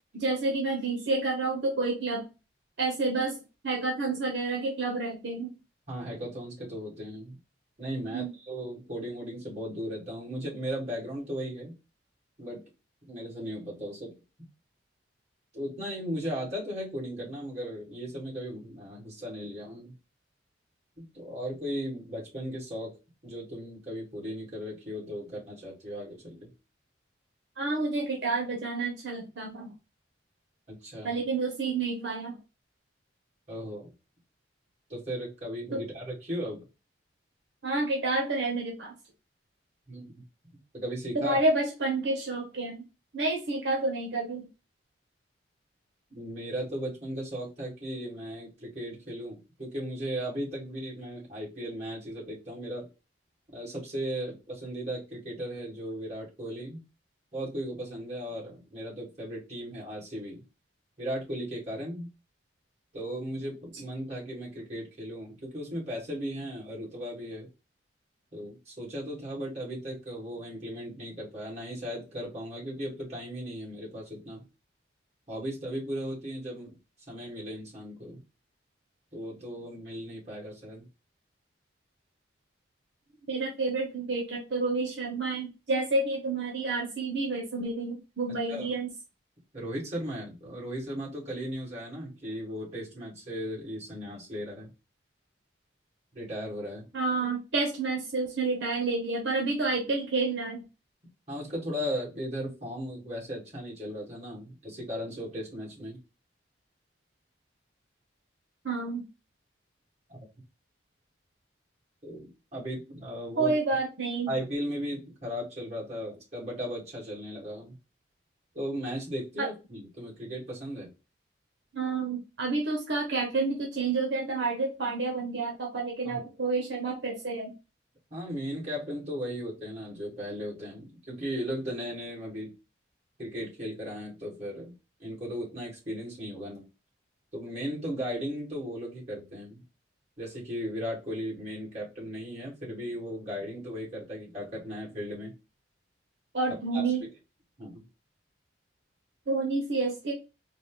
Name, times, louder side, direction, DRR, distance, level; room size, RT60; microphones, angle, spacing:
voice 1, 0.1-2.3 2.8-3.4 3.6-5.5 8.1-8.3 27.6-29.7 31.0-32.4 35.7-35.8 37.6-39.0 41.1-42.8 43.1-44.5 83.3-88.9 96.9-100.6 108.6-109.0 113.4-114.3 119.4-119.5 121.7-127.5 146.3-147.0 149.3-150.1, right 3 dB, 75° right, 0 dB, 0.9 m, -29 dB
voice 2, 5.9-7.4 7.8-11.7 12.4-12.6 13.0-14.1 15.5-20.0 21.0-22.9 23.2-26.5 30.7-31.2 33.5-33.9 34.9-36.7 39.9-40.2 40.5-41.4 46.1-52.9 53.5-56.8 57.3-60.4 61.0-62.1 62.9-67.5 68.3-74.5 75.3-76.7 77.1-78.2 79.1-80.9 88.3-88.8 89.5-94.7 96.2-96.9 101.3-106.0 110.1-110.2 112.0-113.5 114.3-117.8 118.5-120.9 126.0-126.2 128.1-132.5 133.2-134.7 135.0-136.6 137.3-139.6 140.2-145.3 146.7-147.1 147.6-147.8, equal, 35° right, -4 dB, 2.1 m, -36 dB
4.1 x 2.2 x 3.6 m, 0.29 s
head